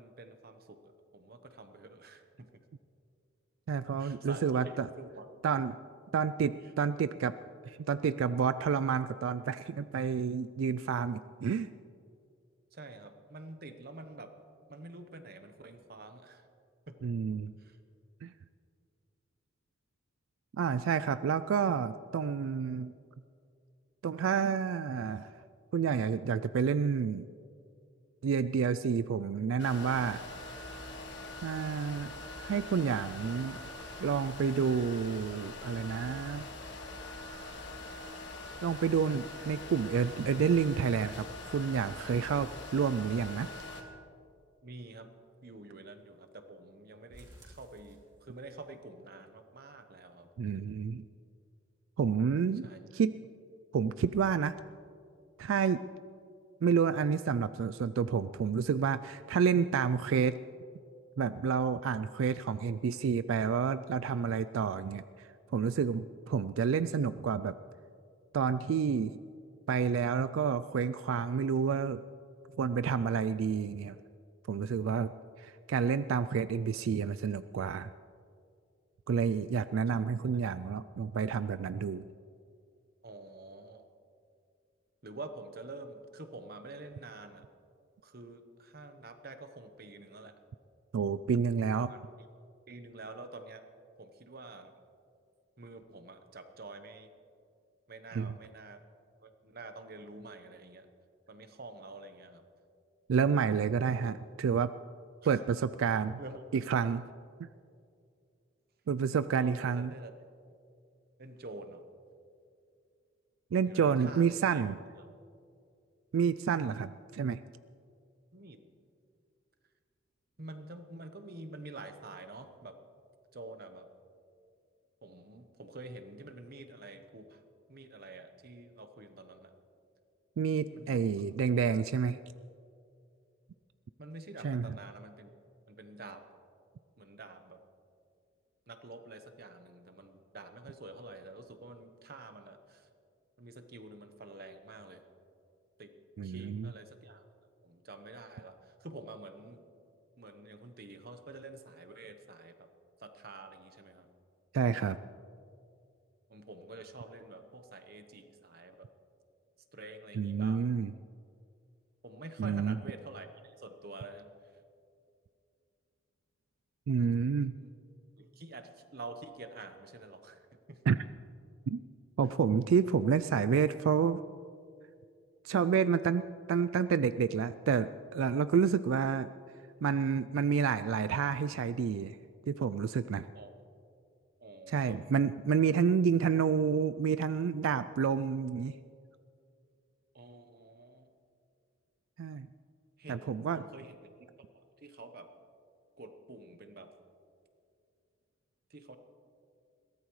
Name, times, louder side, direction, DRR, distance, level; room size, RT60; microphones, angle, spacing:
voice 1, 0.0-2.6 4.0-5.6 6.6-6.7 12.7-14.3 14.7-16.5 16.9-17.0 17.6-17.8 44.6-45.1 45.4-50.3 52.6-53.0 79.9-80.0 83.0-83.9 85.0-87.5 88.0-90.3 91.9-92.0 92.7-93.6 94.0-94.7 95.6-97.1 97.9-98.8 99.2-100.9 101.3-102.4 104.0-104.1 105.2-105.4 106.2-106.8 109.3-110.1 111.2-111.8 113.6-114.6 115.0-115.1 118.3-118.6 120.4-122.7 123.3-123.9 125.0-127.4 127.7-129.5 130.7-131.2 134.0-135.3 135.7-136.2 137.0-137.6 138.7-142.9 143.4-145.0 145.8-145.9 146.2-147.2 147.6-149.6 150.2-152.7 153.0-154.1 154.6-154.9 156.3-158.9 159.7-160.7 162.0-164.5 167.6-167.7 168.2-170.8 183.3-183.5 184.4-185.0 190.1-191.1 193.0-194.0 194.5-195.3 196.0-196.9 198.7-199.0, right 2 dB, 50° right, 8 dB, 1.0 m, -48 dB
voice 2, 3.7-4.9 5.4-5.7 6.1-7.3 7.7-11.7 17.0-17.5 18.2-18.3 20.6-22.9 24.0-25.3 25.7-27.3 28.2-30.2 31.4-32.1 32.4-33.6 34.0-36.5 38.6-41.3 41.5-43.5 50.4-51.0 52.0-52.7 52.9-53.1 53.7-54.5 55.4-55.8 56.6-60.4 61.2-67.5 68.3-69.1 69.7-72.0 72.6-74.0 74.5-75.1 75.4-77.9 79.1-82.0 90.9-91.9 98.2-98.3 103.1-104.7 105.3-106.2 106.5-107.0 107.4-107.5 108.9-109.9 113.5-114.8 116.1-117.4 130.4-132.2 134.4-134.6 146.2-146.7 154.5-155.0 160.2-160.9 162.4-162.7 166.9-167.6 170.9-171.0 171.7-171.8 172.2-174.2 175.4-176.2 176.5-179.3 179.8-182.2 182.5-183.3 184.7-188.7 192.2-192.5 193.1-193.6, right 6 dB, 90° right, 14 dB, 0.3 m, -29 dB
sound 1, 29.6-43.8, left 2 dB, 60° left, 1.9 m, -44 dB
sound 2, 47.1-48.7 49.0-49.1 49.5-49.6 50.0-50.1, equal, 25° right, 3.5 m, -56 dB
22.0 x 16.5 x 3.2 m, 2.3 s
head